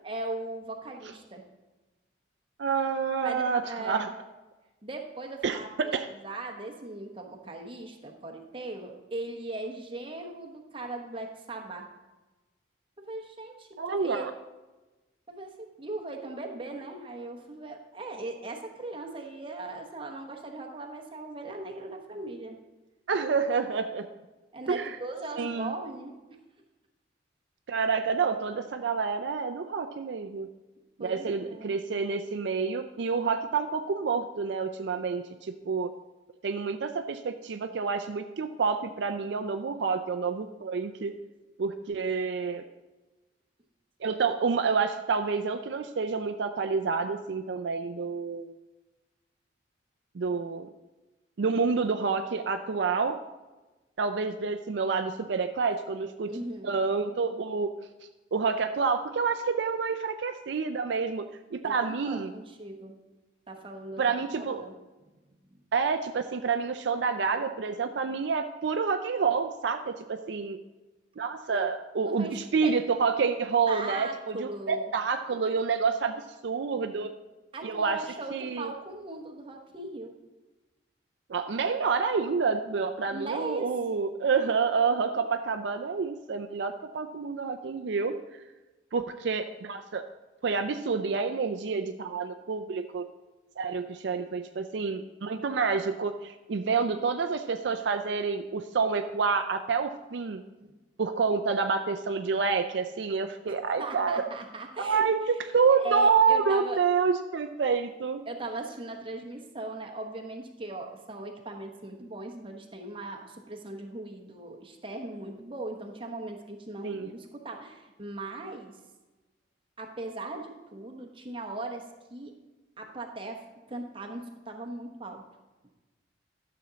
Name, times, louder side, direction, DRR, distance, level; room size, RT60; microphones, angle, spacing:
voice 1, 0.0-1.4 3.2-4.1 4.8-5.7 6.2-11.9 13.1-14.3 15.3-22.6 24.5-26.1 31.0-31.8 56.3-56.7 61.6-63.0 63.5-64.7 71.5-71.7 72.0-72.8 73.7-74.9 77.5-80.1 83.1-83.7 100.6-100.7 103.8-105.0 105.8-106.8 108.2-118.8 119.8-122.3 122.8-125.2, right 2 dB, 30° right, 1 dB, 1.1 m, -39 dB
voice 2, 2.6-4.1 5.4-6.1 13.8-14.3 23.1-24.0 24.7-25.0 25.4-25.7 27.7-30.5 31.0-35.9 36.4-41.1 41.6-42.6 44.0-48.5 50.1-50.7 51.4-53.2 54.0-56.3 56.6-57.7 58.3-61.2 61.5-62.3 64.0-64.6 65.7-70.6 71.2-77.1 77.6-78.0 78.3-78.7 81.3-88.1 88.9-90.0 90.4-93.0 93.6-100.4 101.0-104.2 104.8-108.2 116.8-117.1, right 5 dB, 65° right, 7 dB, 0.4 m, -28 dB
12.5 x 6.8 x 4.0 m, 1.1 s
head